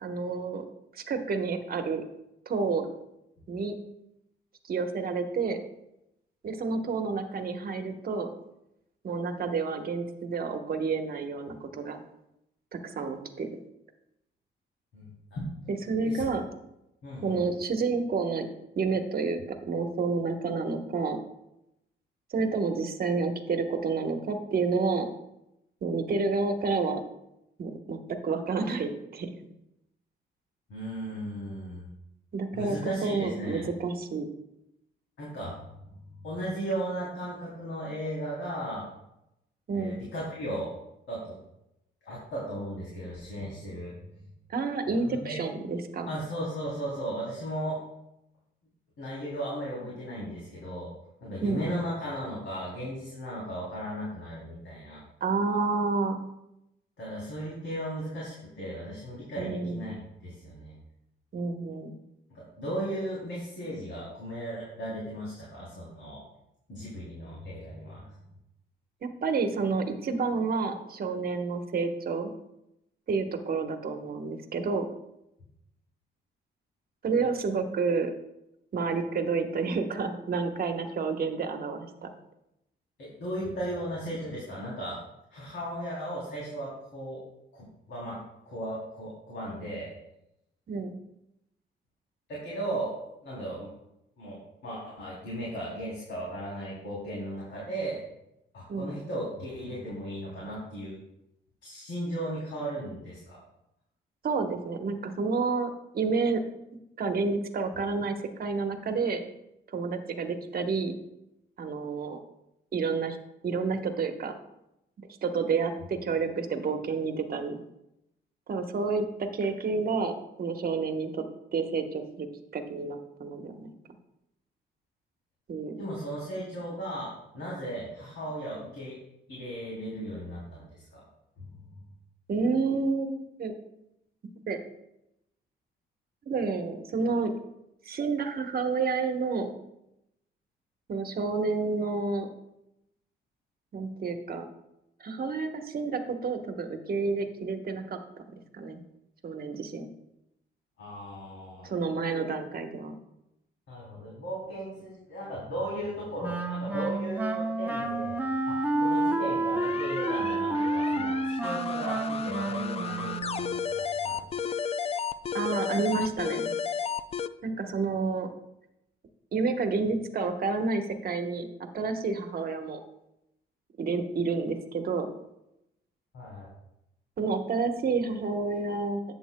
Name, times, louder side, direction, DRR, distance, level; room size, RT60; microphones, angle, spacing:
voice 1, 0.0-0.6 0.9-2.0 2.5-2.9 3.5-3.8 4.6-5.6 6.4-8.3 9.0-12.0 12.7-13.5 15.7-16.4 17.2-18.5 18.8-21.2 22.3-25.1 25.8-27.0 27.6-28.0 28.2-29.5 32.3-34.3 39.7-40.0 44.5-46.1 51.4-51.7 55.2-56.2 59.4-59.8 61.3-61.9 69.0-72.3 73.1-74.9 77.0-78.1 78.7-82.1 90.7-90.9 98.7-98.9 104.2-106.4 107.0-109.2 109.7-110.9 111.6-112.2 112.7-113.2 113.4-114.3 115.0-117.6 118.5-120.1 120.4-121.2 121.5-122.3 122.5-123.7 125.5-125.8 132.3-133.5 134.3-134.6 136.3-137.3 137.8-139.5 140.9-142.3 143.7-144.5 145.0-148.0 148.5-148.8 149.2-149.9 151.6-153.0 165.3-166.5 167.4-168.3 169.3-172.8 173.8-175.1 177.2-179.0, right 4 dB, 50° right, 6 dB, 1.1 m, -29 dB
voice 2, 14.9-15.5 16.0-16.3 17.0-17.4 30.7-31.8 32.5-33.6 35.2-35.6 36.2-38.9 39.7-40.7 41.1-41.3 42.0-43.9 44.9-45.4 46.1-47.8 49.0-50.9 51.2-55.0 57.0-59.9 60.2-60.7 62.3-66.2 66.7-68.1 83.0-85.0 85.3-87.2 87.5-88.2 88.4-89.9 92.3-92.9 93.2-93.7 94.2-98.0 98.5-101.0 101.6-103.4 125.8-127.1 127.3-128.9 129.3-131.0 131.4-131.7 150.8-151.7 152.1-152.2 153.7-158.2 158.5-164.2 176.1-176.5, right 1 dB, 70° left, -6 dB, 3.1 m, -36 dB
Wind instrument woodwind instrument, 156.2-163.6, right 2 dB, 10° right, 0.8 m, -29 dB
Content warning, 159.6-167.3, left 7 dB, 30° left, 0.3 m, -33 dB
11.0 x 7.9 x 2.2 m, 0.84 s
cardioid pair, 90°, 20 cm